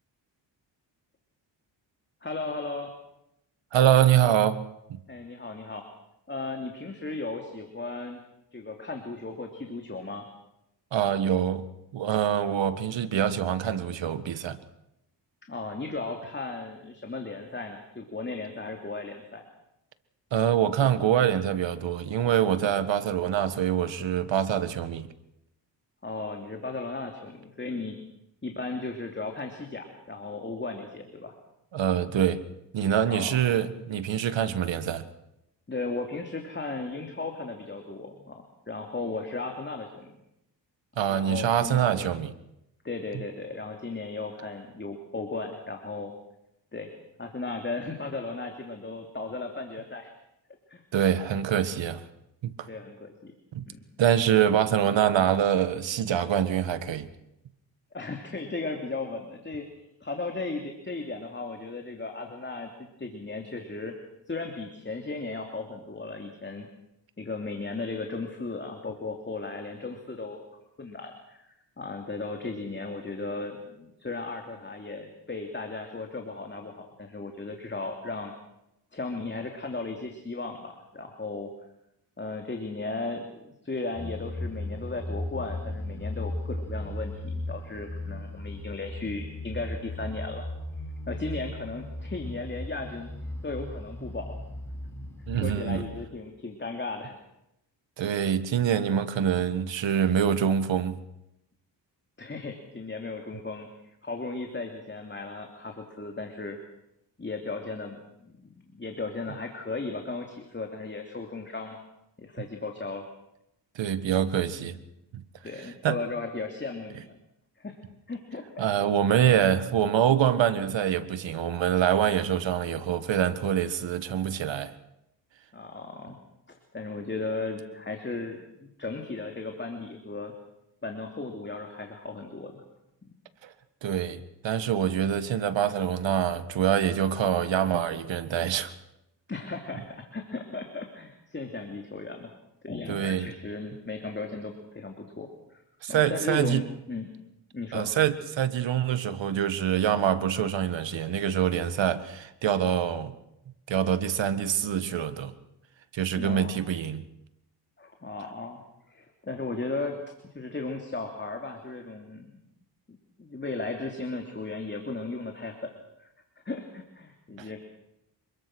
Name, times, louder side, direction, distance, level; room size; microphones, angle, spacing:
voice 1, 2.2-2.9 5.1-5.8 6.3-8.2 8.5-10.2 15.5-19.4 26.0-28.0 28.4-31.3 33.1-33.4 35.7-40.1 41.0-42.1 42.8-46.1 46.7-46.9 47.2-50.1 50.7-50.8 52.7-53.3 53.7-53.8 57.9-59.6 60.0-63.9 64.3-66.7 67.2-70.4 70.8-71.5 71.8-78.3 78.9-81.5 82.2-83.3 83.6-90.5 91.1-93.1 93.4-94.4 95.4-97.2 102.2-106.6 107.2-111.9 112.2-113.0 115.4-117.2 117.6-117.8 118.1-118.6 125.5-126.2 126.7-130.3 130.8-132.6 139.3-142.3 142.6-145.6 145.9-147.1 147.5-147.9 156.1-156.6 157.8-160.0 160.3-162.5 163.2-165.7 166.0-166.1 166.4-167.6, left 3 dB, 25° left, 3.0 m, -36 dB
voice 2, 3.7-4.6 4.9-5.0 10.9-11.7 11.9-14.6 20.3-25.1 31.7-32.4 32.7-35.0 41.0-42.3 50.9-52.0 52.4-52.7 53.5-53.6 54.0-57.1 95.3-95.8 98.0-101.0 113.7-114.8 115.1-115.2 115.8-116.0 118.6-124.7 133.4-133.5 133.8-138.7 142.9-143.3 145.8-146.6 147.7-153.1 153.7-155.3 155.9-157.0 167.4-167.6, right 9 dB, 80° right, 1.7 m, -25 dB
sound 1, 83.9-96.0, left 1 dB, 5° left, 5.4 m, -36 dB
27.0 x 21.5 x 6.2 m
cardioid pair, 85°, 44 cm